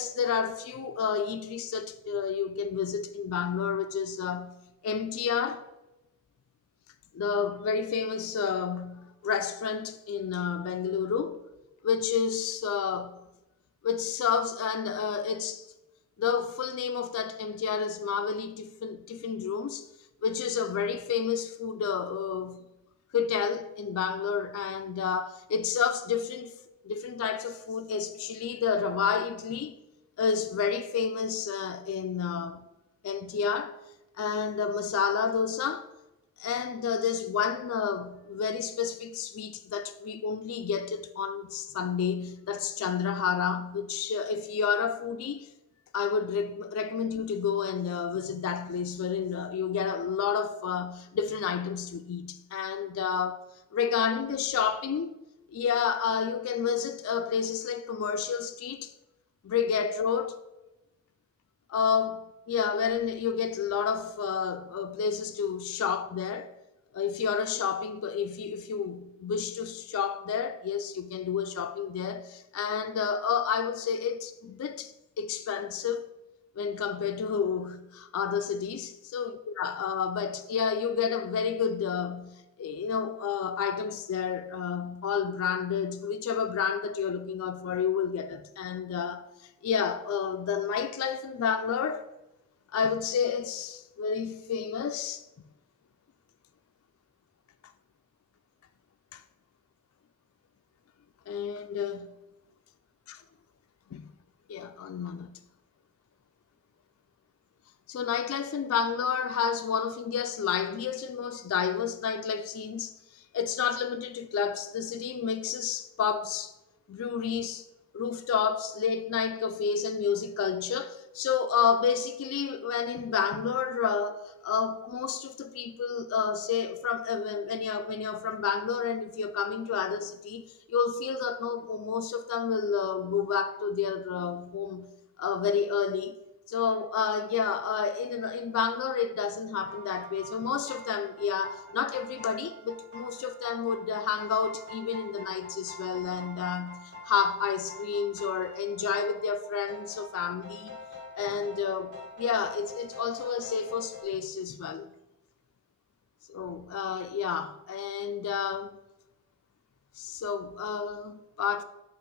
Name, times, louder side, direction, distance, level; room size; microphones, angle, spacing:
voice 1, 0.0-4.5 4.8-5.7 7.1-11.4 11.8-13.2 13.8-15.7 16.2-19.9 20.2-22.7 23.1-26.5 26.8-29.8 30.2-32.7 33.0-33.8 34.2-35.9 36.4-45.5 45.9-53.4 53.7-55.1 55.5-58.9 59.4-60.4 61.7-66.5 66.9-74.9 75.2-76.1 76.6-89.3 89.6-92.1 92.7-95.2 99.1-99.2 101.3-102.1 103.9-104.1 104.5-105.3 107.9-116.5 116.9-117.6 117.9-130.4 130.7-134.9 135.2-136.1 136.5-150.7 151.2-154.9 156.3-158.8 160.0-161.6, left 7 dB, 80° left, 0.3 m, -30 dB
sound 1, 139.7-154.0, left 2 dB, 50° right, 2.2 m, -46 dB
7.4 x 2.5 x 5.2 m
head